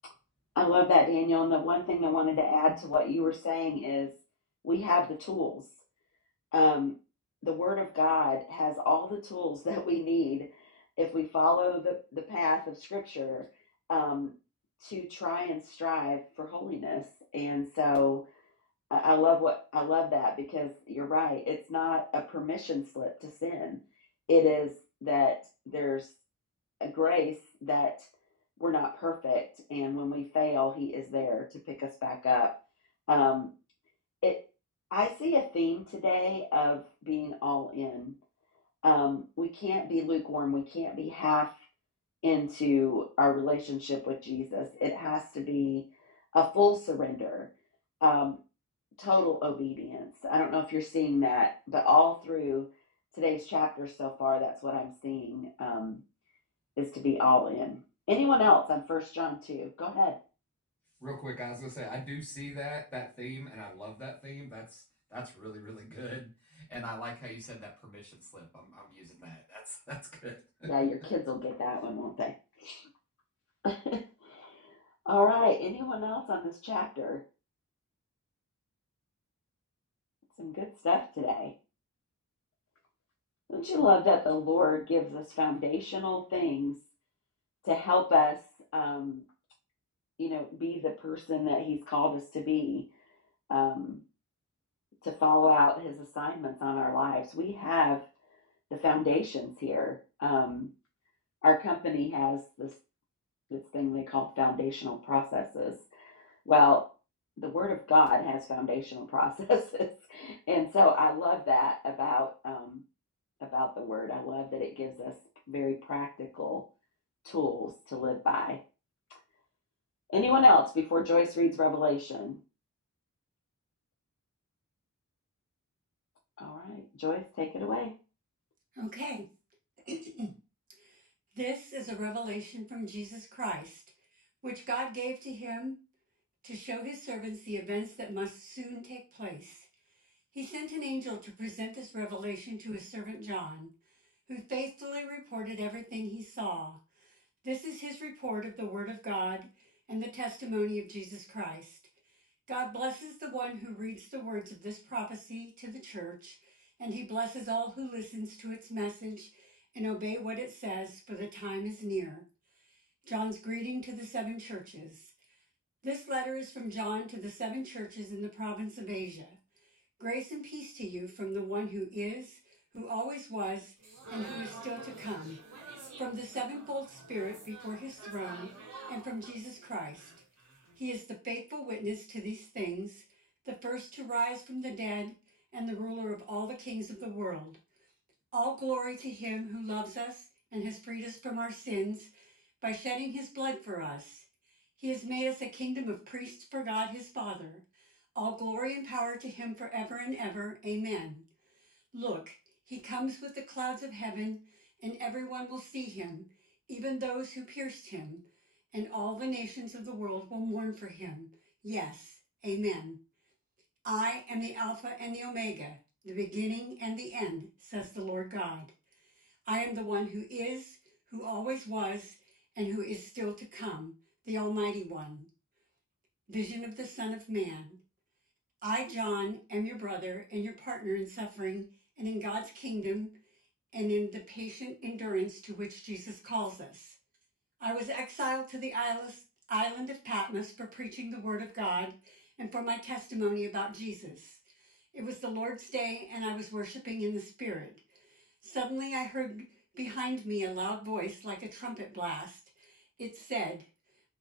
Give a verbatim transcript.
I love that, Daniel. And the one thing I wanted to add to what you were saying is we have the tools. Um, the Word of God has all the tools that we need if we follow the, the path of Scripture um, to try and strive for holiness. And so I, I love what I love that, because you're right. It's not a permission slip to sin. It is that there's a grace that we're not perfect, and when we fail, He is there to pick us back up. Um, it. I see a theme today of being all in. Um, we can't be lukewarm. We can't be half into our relationship with Jesus. It has to be a full surrender, um, total obedience. I don't know if you're seeing that, but all through today's chapter so far, that's what I'm seeing, um, is to be all in. Anyone else on First John two? Go ahead. Real quick, I was going to say, I do see that, that theme, and I love that theme. That's that's really, really good. And I like how you said that permission slip. I'm I'm using that. That's that's good. Yeah, your kids will get that one, won't they? All right. Anyone else on this chapter? Some good stuff today. Don't you love that the Lord gives us foundational things to help us um, you know, be the person that He's called us to be, um, to follow out His assignments on our lives. We have the foundations here. Um, our company has this, this thing they call foundational processes. Well, the Word of God has foundational processes. And so I love that about, um, about the Word. I love that it gives us very practical tools to live by. Anyone else before Joyce reads Revelation? All right, Joyce, take it away. Okay. This is a revelation from Jesus Christ, which God gave to Him to show His servants the events that must soon take place. He sent an angel to present this revelation to His servant John, who faithfully reported everything he saw. This is his report of the Word of God and the testimony of Jesus Christ. God blesses the one who reads the words of this prophecy to the church, and He blesses all who listens to its message and obey what it says, for the time is near. John's greeting to the seven churches. This letter is from John to the seven churches in the province of Asia. Grace and peace to you from the one who is, who always was, and who is still to come, from the sevenfold Spirit before His throne, and from Jesus Christ. He is the faithful witness to these things, the first to rise from the dead, and the ruler of all the kings of the world. All glory to Him who loves us and has freed us from our sins by shedding His blood for us. He has made us a kingdom of priests for God His Father. All glory and power to Him forever and ever. Amen. Look, He comes with the clouds of heaven, and everyone will see Him, even those who pierced Him, and all the nations of the world will mourn for Him. Yes, amen. I am the Alpha and the Omega, the beginning and the end, says the Lord God. I am the one who is, who always was, and who is still to come, the Almighty One. Vision of the Son of Man. I, John, am your brother and your partner in suffering and in God's kingdom and in the patient endurance to which Jesus calls us. I was exiled to the island of Patmos for preaching the word of God and for my testimony about Jesus. It was the Lord's day, and I was worshiping in the Spirit. Suddenly I heard behind me a loud voice like a trumpet blast. It said,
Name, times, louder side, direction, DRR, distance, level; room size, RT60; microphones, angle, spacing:
voice 1, 0.6-4.1 4.6-5.6 6.5-6.9 7.4-10.5 11.0-13.4 13.9-14.3 14.8-17.0 17.3-18.2 18.9-23.8 24.3-24.7 25.0-25.4 25.7-26.1 26.8-27.3 27.6-28.0 28.6-31.4 31.8-32.5 33.1-33.5 34.2-34.4 34.9-38.1 38.8-41.5 42.2-45.8 46.3-47.5 48.0-48.4 49.0-52.6 53.2-56.0 56.8-57.8 58.1-60.1 70.7-72.3 72.6-72.8 73.6-74.5 75.1-77.2 80.4-81.5 83.5-86.7 87.6-88.4 88.7-89.2 90.2-92.8 93.5-94.0 95.0-98.0 98.8-100.7 101.4-102.7 103.5-106.1 106.5-106.8 107.4-112.8 113.5-115.1 115.5-116.6 117.2-118.6 120.1-122.4 126.4-127.9, left 3 dB, 55° left, -1 dB, 0.4 m, -28 dB
voice 2, 61.0-64.8 65.1-70.7, equal, 5° left, -4 dB, 0.8 m, -42 dB
voice 3, 128.8-129.3 129.9-130.3 130.8-131.0 131.4-133.8 134.4-135.8 136.4-139.6 140.3-143.7 144.3-146.8 147.4-149.5 149.9-151.8 152.5-156.3 156.8-162.2 163.1-165.0 165.8-169.4 170.0-172.4 172.7-173.7 174.1-175.4 176.0-178.5 178.9-180.1 180.8-183.0 183.4-185.1 185.5-187.5 188.3-190.2 190.5-192.3 192.6-194.2 194.8-197.6 198.1-201.2 201.9-202.3 202.7-204.4 204.8-206.3 206.7-208.2 208.7-211.3 211.6-212.1 212.4-213.0 213.8-215.8 216.0-218.7 219.5-220.8 221.1-222.1 222.6-223.9 224.2-225.3 226.3-227.8 228.6-231.6 232.0-233.1 233.7-236.9 237.6-239.2 239.5-244.4 244.9-247.7 248.4-249.5 249.7-253.6, right 1 dB, 40° right, 0 dB, 0.7 m, -37 dB
sound 1, 173.8-180.8, right 3 dB, 75° right, 0.9 m, -48 dB
2.4 x 2.2 x 2.3 m, 0.30 s
head